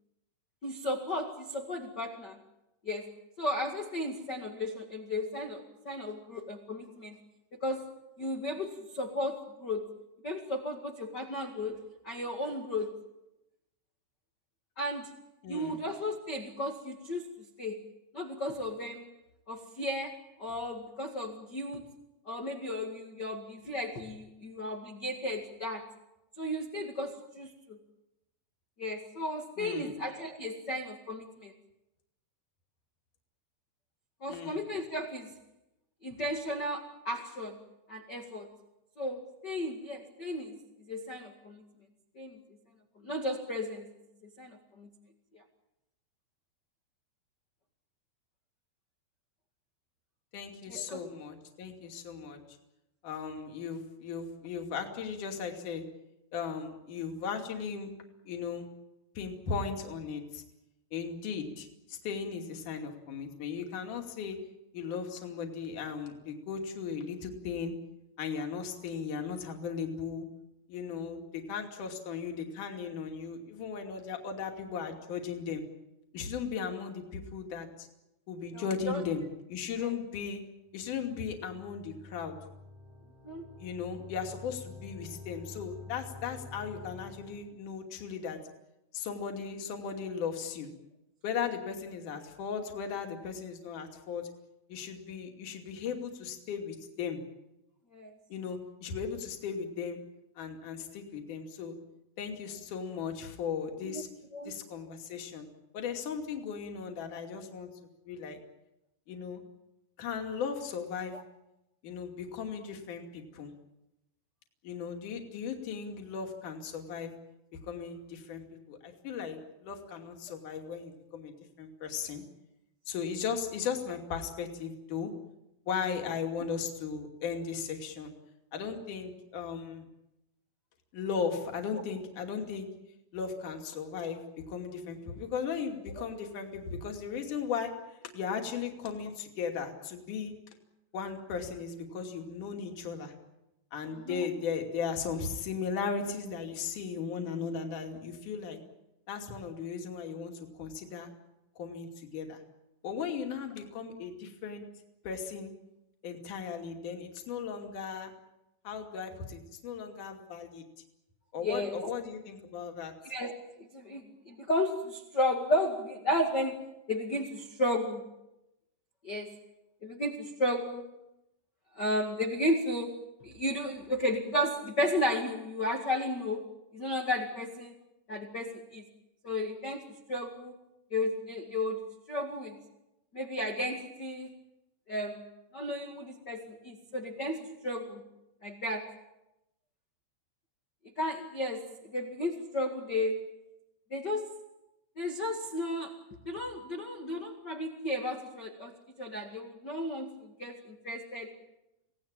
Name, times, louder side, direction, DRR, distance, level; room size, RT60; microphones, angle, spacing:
voice 1, 0.6-2.4 2.8-7.2 7.5-7.9 8.2-9.9 10.2-11.8 12.0-12.9 14.8-15.2 15.5-17.3 17.6-17.8 18.1-19.1 19.5-21.9 22.2-25.9 26.4-27.8 28.8-31.5 34.2-35.3 36.0-37.6 37.9-38.5 39.0-41.6 42.1-42.4 42.9-43.9 44.2-44.9 45.3-45.4 50.7-51.0 78.5-79.0 79.8-80.0 83.2-83.4 97.9-98.1 103.8-104.0 104.3-104.5 111.1-111.2 126.3-126.4 136.0-136.1 143.9-144.3 161.4-161.9 163.0-163.3 163.6-168.1 169.0-169.4 169.8-170.9 171.7-176.4 176.7-177.7 178.1-178.9 179.2-180.5 180.9-182.6 183.1-184.3 184.9-188.0 188.4-189.0 191.0-193.3 193.9-194.4 194.9-201.3, left 1 dB, 75° left, 4 dB, 0.9 m, -34 dB
voice 2, 15.4-15.8 29.6-30.0 34.3-34.6 50.3-52.4 53.0-55.8 56.3-57.9 58.3-58.7 59.2-60.4 60.9-64.4 64.7-67.7 68.2-70.3 70.7-75.6 76.1-77.9 78.3-79.2 79.5-80.4 80.7-82.4 83.6-88.4 88.9-90.7 91.2-94.3 94.7-97.2 98.3-100.0 100.4-101.8 102.2-104.1 104.5-105.5 105.7-107.7 108.1-108.4 109.1-109.4 110.0-111.2 111.8-113.5 114.6-117.1 117.7-118.4 118.7-122.2 122.9-125.1 125.7-128.1 128.5-129.9 130.9-132.7 133.1-137.7 138.1-140.3 140.9-143.1 143.7-148.6 149.1-151.1 151.6-152.4 152.8-154.7 155.0-155.5 156.0-158.1 158.6-160.6 161.3-162.9, left 6 dB, 45° left, 3 dB, 3.5 m, -37 dB
sound 1, 80.7-87.5, left 3 dB, 80° right, 10.5 m, -49 dB
27.0 x 18.0 x 8.9 m, 0.92 s
omnidirectional pair, 5.7 m